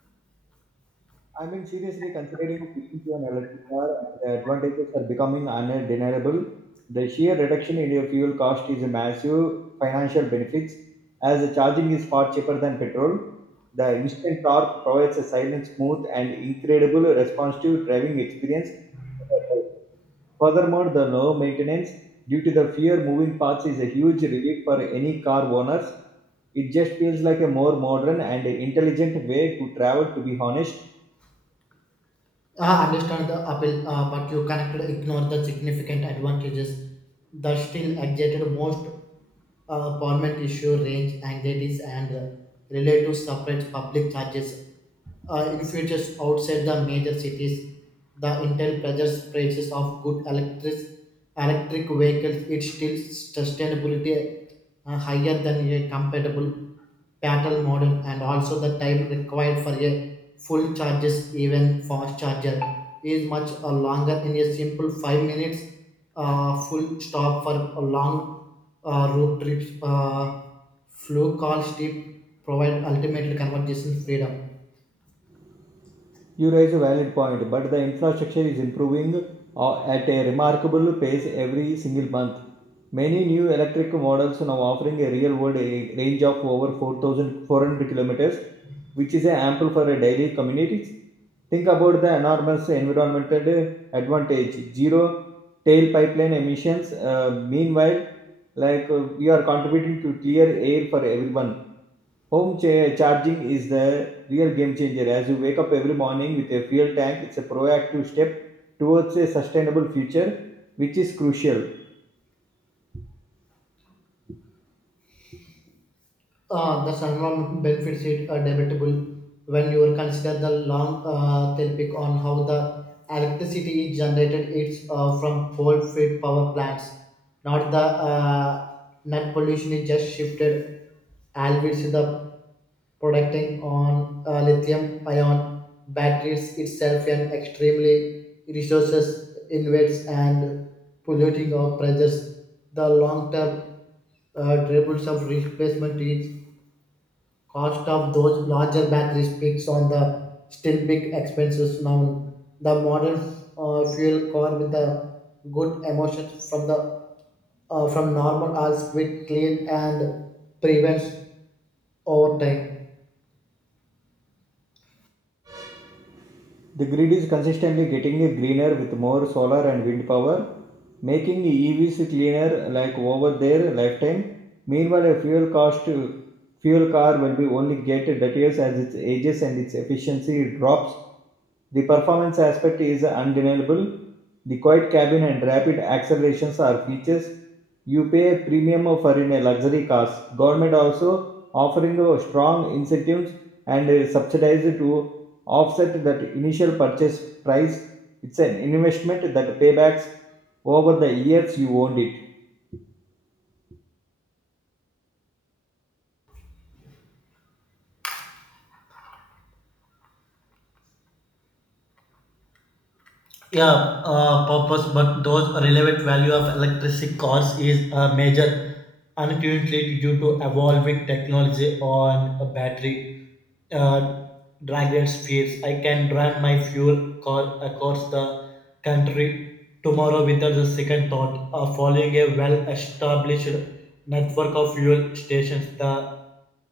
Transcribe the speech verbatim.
I mean, seriously, considering switching to an electric car, the advantages are becoming undeniable. The sheer reduction in your fuel cost is a massive financial benefits, as the charging is far cheaper than petrol. The instant torque provides a silent, smooth, and incredible responsive driving experience. Furthermore, the low maintenance due to the fewer moving parts is a huge relief for any car owners. It just feels like a more modern and intelligent way to travel, to be honest. I understand the appeal, uh, but you cannot ignore the significant advantages that still exerted most uh, permanent issue range anxieties and uh, relate to separate public charges. Uh, in futures outside the major cities, the Intel pressures prices of good electric electric vehicles it's still sustainability uh, higher than a compatible petrol model, and also the time required for a full charges, even fast charger, is much uh, longer in a simple five minutes uh, full stop for a long uh, road trips. Uh, flow call steep provide ultimate conversation freedom. You raise a valid point, but the infrastructure is improving uh, at a remarkable pace every single month. Many new electric models are now offering a real world a range of over four thousand four hundred kilometers, which is a ample for a daily communities. Think about the enormous environmental advantage, zero tailpipe emissions. Uh, meanwhile, like uh, we are contributing to clear air for everyone. Home cha- charging is the real game changer. As you wake up every morning with a fuel tank, it's a proactive step towards a sustainable future, which is crucial. Uh, the environment benefits it are debatable when you consider the long uh, topic on how the electricity is generated. It's uh, from coal-fired power plants, not the uh, net pollution is just shifted. Albeit the protecting on uh, lithium-ion batteries itself and extremely resources invades and polluting our pressures. The long-term uh, dribbles of replacement is cost of those larger batteries peaks on the still big expenses now. The modern uh, fuel car with the good emotions from the uh, from normal as quick, clean, and prevents overtime. The grid is consistently getting greener with more solar and wind power, making E Vs cleaner like over their lifetime. Meanwhile, a fuel cost fuel car will be only get dirtier as it ages and its efficiency drops. The performance aspect is undeniable. The quiet cabin and rapid accelerations are features you pay a premium for in a luxury cars. Government also offering a strong incentives and uh, subsidized to offset that initial purchase price. It's an investment that paybacks over the years you owned it. Yeah, uh, purpose, but those relevant value of electric cars is a major uncertainty due to evolving technology on a battery uh, dragon spheres. I can run my fuel car across the country tomorrow without the second thought, uh, following a well-established network of fuel stations. The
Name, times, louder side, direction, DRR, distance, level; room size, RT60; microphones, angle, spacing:
voice 1, 1.4-2.7 2.9-6.5 6.9-10.7 11.2-13.2 13.8-18.7 19.3-19.6 20.4-21.9 22.3-25.9 26.6-30.7 76.4-79.3 79.6-82.4 82.9-88.4 89.0-90.9 91.5-95.2 95.7-98.0 98.6-101.6 102.3-108.3 108.8-110.4 110.8-111.7 165.5-165.9 166.7-170.5 171.0-174.3 174.7-176.1 176.6-180.9 181.7-184.0 184.5-187.3 187.9-191.3 191.5-193.3 193.7-195.1 195.5-197.8 198.3-200.1 200.6-202.2, right 2 dB, 15° right, 3 dB, 0.4 m, -21 dB
voice 2, 32.6-36.8 37.3-38.9 39.7-42.3 42.7-44.6 45.3-47.6 48.2-50.8 51.4-54.3 54.9-56.6 57.2-60.0 60.5-65.6 66.2-68.3 68.8-70.4 71.0-72.1 72.5-74.4 116.5-119.2 119.5-122.8 123.1-126.9 127.4-128.7 129.0-130.6 131.3-132.2 133.0-135.5 135.9-138.1 138.5-139.2 139.5-140.6 141.1-142.3 142.7-143.7 144.3-146.3 147.5-150.3 150.6-152.3 152.6-155.0 155.4-156.9 157.7-160.2 160.6-161.2 162.1-162.8 208.0-208.2 208.9-209.1 213.5-218.7 219.2-223.0 223.7-224.2 224.6-228.4 228.8-229.4 229.8-233.7 234.1-236.1, equal, 5° left, 1 dB, 1.2 m, -22 dB
8.0 x 6.1 x 4.3 m, 0.84 s
head